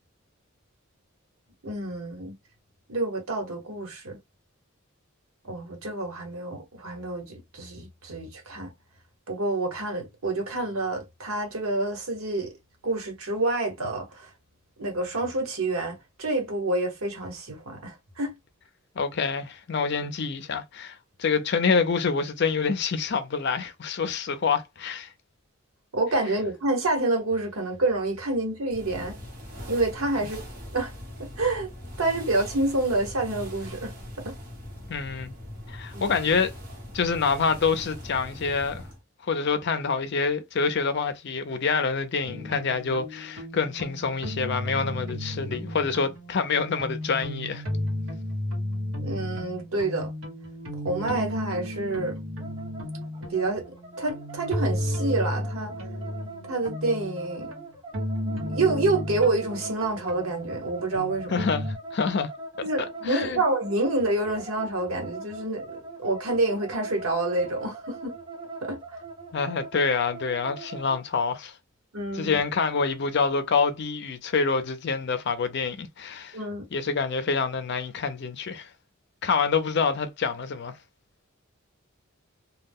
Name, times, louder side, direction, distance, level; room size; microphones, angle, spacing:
voice 1, 1.6-2.3 2.9-4.2 5.4-8.7 9.3-12.5 12.8-14.3 14.8-18.3 25.9-29.1 29.7-30.4 30.7-30.9 31.4-31.7 32.0-34.3 35.9-36.1 49.0-50.1 50.8-52.2 53.3-53.7 54.0-55.7 56.5-57.5 58.5-61.4 62.6-68.2 68.6-68.8 71.9-72.4 76.3-76.6, right 2 dB, 90° right, 1.1 m, -28 dB
voice 2, 19.0-25.1 34.9-35.4 35.7-36.5 36.9-38.8 39.2-47.6 61.3-62.3 62.6-62.7 63.0-63.4 69.3-71.5 72.1-76.4 76.7-78.7 79.2-80.8, left 5 dB, 55° left, 0.5 m, -26 dB
sound 1, 28.7-39.0, left 1 dB, 45° right, 1.2 m, -41 dB
sound 2, 42.2-61.8, left 1 dB, 70° right, 1.2 m, -34 dB
sound 3, 52.4-71.0, right 3 dB, 25° right, 0.7 m, -42 dB
2.2 x 2.1 x 3.5 m
head